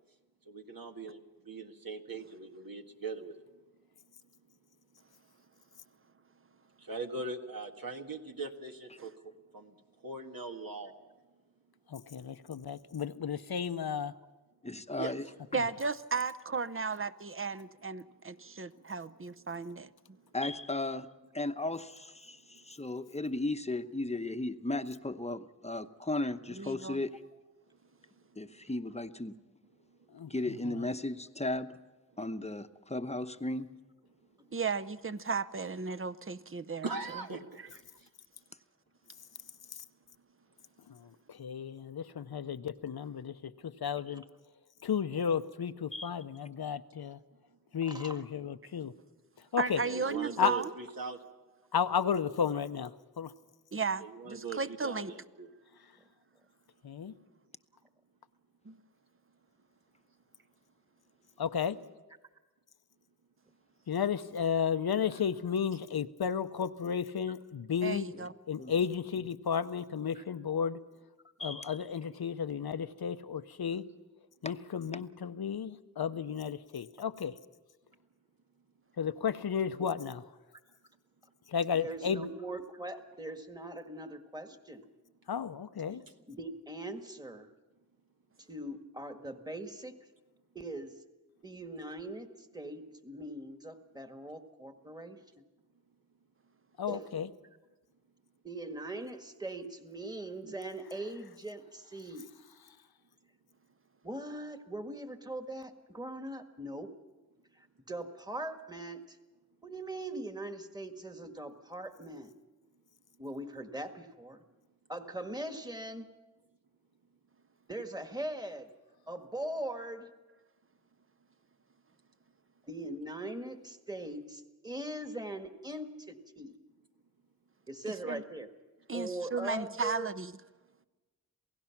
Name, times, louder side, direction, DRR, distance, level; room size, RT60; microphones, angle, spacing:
voice 1, 0.4-3.4 6.8-11.0 12.3-12.5 15.0-15.1 18.4-18.9 20.2-20.3 22.5-22.6 30.0-30.2 36.8-38.1 49.8-51.2 54.0-55.5, right 3 dB, 65° right, 4 dB, 1.7 m, -41 dB
voice 2, 11.9-14.1 30.1-30.3 40.9-44.2 44.8-47.2 47.7-48.9 49.5-49.8 50.4-50.5 51.7-53.3 56.8-57.1 61.4-61.8 63.9-68.1 68.5-70.8 71.4-73.8 74.4-77.3 79.0-80.2 81.5-82.3 85.3-86.0 96.8-97.3, left 7 dB, 80° left, 13 dB, 0.8 m, -33 dB
voice 3, 14.6-15.3 15.5-15.6 20.3-21.1 21.3-27.2 28.4-29.4 30.3-31.8 32.2-33.7 45.9-46.1 68.1-68.3 68.6-68.7 71.4-71.8 74.4-74.5, left 2 dB, 20° left, 10 dB, 0.9 m, -35 dB
voice 4, 15.5-19.9 26.6-27.0 34.5-36.9 37.6-37.7 49.6-50.7 53.7-55.1 58.7-58.8 67.8-68.3 100.4-100.5 127.8-128.2 128.9-130.3, right 5 dB, 35° right, 15 dB, 0.7 m, -35 dB
voice 5, 47.9-48.2 70.1-70.2 79.8-79.9 81.8-84.8 85.9-86.0 86.3-87.5 88.5-89.9 90.5-90.9 91.4-92.3 92.5-95.4 96.9-97.0 98.4-102.2 104.0-106.9 107.6-109.2 109.6-112.3 113.2-114.4 114.9-116.1 117.7-118.7 119.1-120.1 122.7-126.5 127.7-128.5 128.9-130.1, right 1 dB, 10° right, 6 dB, 1.7 m, -41 dB
28.0 x 17.0 x 5.9 m, 1.2 s
wide cardioid pair, 50°, 37 cm